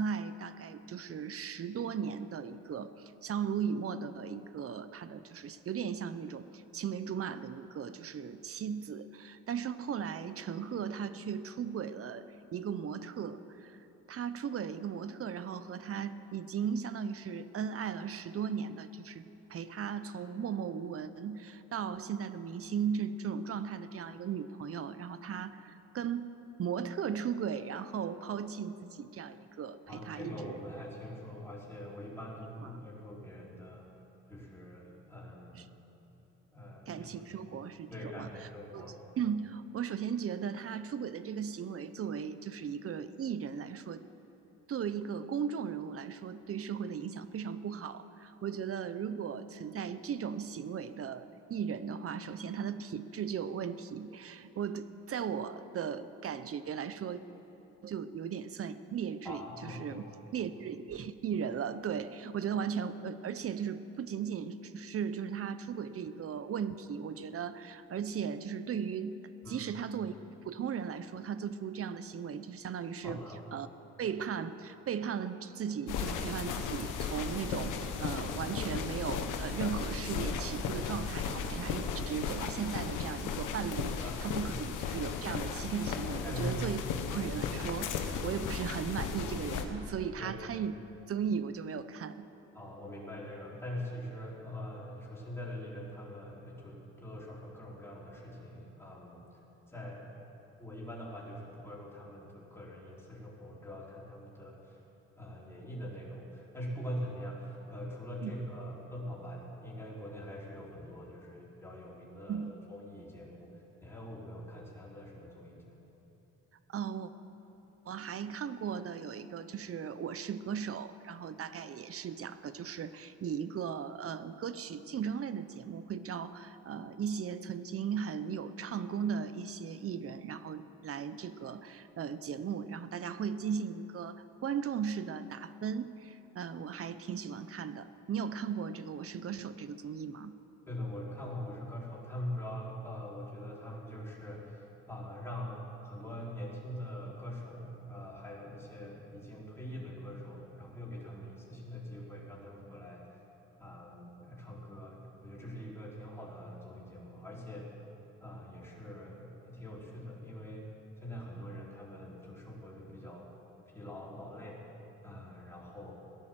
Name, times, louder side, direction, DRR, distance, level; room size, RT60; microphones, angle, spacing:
voice 1, 0.0-13.8 14.1-19.2 19.5-26.2 26.6-30.6 35.5-35.6 36.9-37.9 38.2-38.3 38.7-44.0 44.7-57.2 57.8-60.1 60.3-69.2 69.5-70.1 70.4-73.2 73.5-73.7 74.0-86.8 87.1-90.7 91.1-92.3 108.2-108.3 112.3-112.6 116.7-117.1 117.9-140.3, right 7 dB, 50° right, 13 dB, 0.8 m, -37 dB
voice 2, 29.9-33.8 34.3-35.7 36.5-37.5 37.9-38.9 59.2-60.1 69.4-69.7 73.0-73.4 83.9-84.2 84.5-84.8 86.2-86.6 90.2-90.4 92.5-99.2 99.7-100.1 100.6-104.8 105.2-115.8 140.7-153.0 153.6-157.7 158.2-160.7 161.0-163.3 163.7-164.6 165.0-165.9, equal, 10° left, -5 dB, 4.0 m, -43 dB
Walking on tarmac road with intermittent cars driving by, 75.9-89.6, left 6 dB, 85° left, 1.2 m, -36 dB
17.0 x 10.5 x 7.6 m, 3.0 s
cardioid pair, 90°, 30 cm